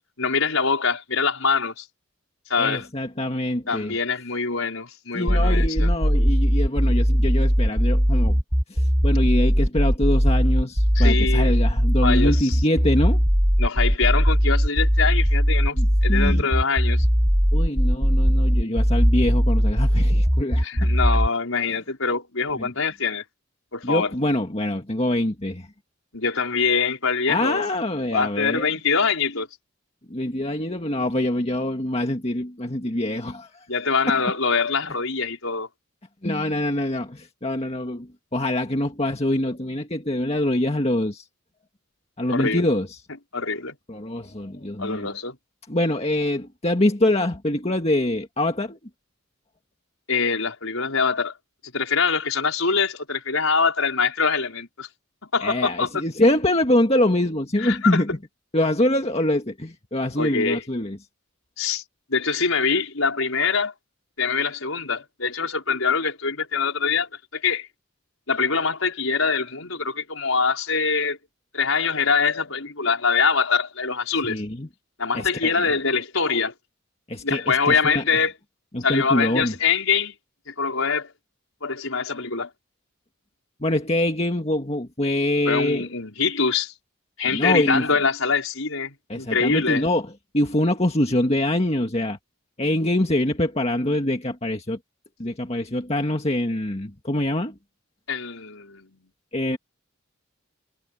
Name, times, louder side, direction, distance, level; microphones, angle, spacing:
voice 1, 0.2-1.9 2.5-2.9 3.7-5.9 10.9-11.5 12.0-12.6 13.6-17.1 20.6-23.2 23.7-24.1 26.1-27.6 28.1-29.5 33.7-35.7 42.3-42.6 43.3-43.8 44.8-45.4 50.1-51.3 51.6-54.9 55.3-56.0 57.6-58.0 60.2-60.6 61.6-61.8 62.1-63.7 64.2-67.7 68.3-71.2 71.5-74.4 75.0-76.5 77.2-78.3 78.8-80.2 80.5-81.1 81.6-82.5 85.5-86.7 87.2-89.9 98.1-99.1, left 5 dB, 80° left, 5.2 m, -24 dB
voice 2, 2.6-4.0 5.1-8.4 8.7-13.2 15.7-16.5 17.5-21.0 22.5-22.7 23.8-25.7 27.3-28.7 30.1-33.5 34.0-34.2 36.2-41.2 42.2-43.0 43.9-45.1 45.7-48.8 55.4-58.1 58.5-61.0 74.2-74.7 75.1-75.6 77.1-78.0 78.7-79.5 83.6-85.9 87.3-87.9 89.1-90.1 90.3-92.2 92.6-94.8 95.2-97.5 99.3-99.6, left 1 dB, 30° left, 1.9 m, -24 dB
sound 1, 5.3-21.3, equal, 15° right, 5.9 m, -19 dB
head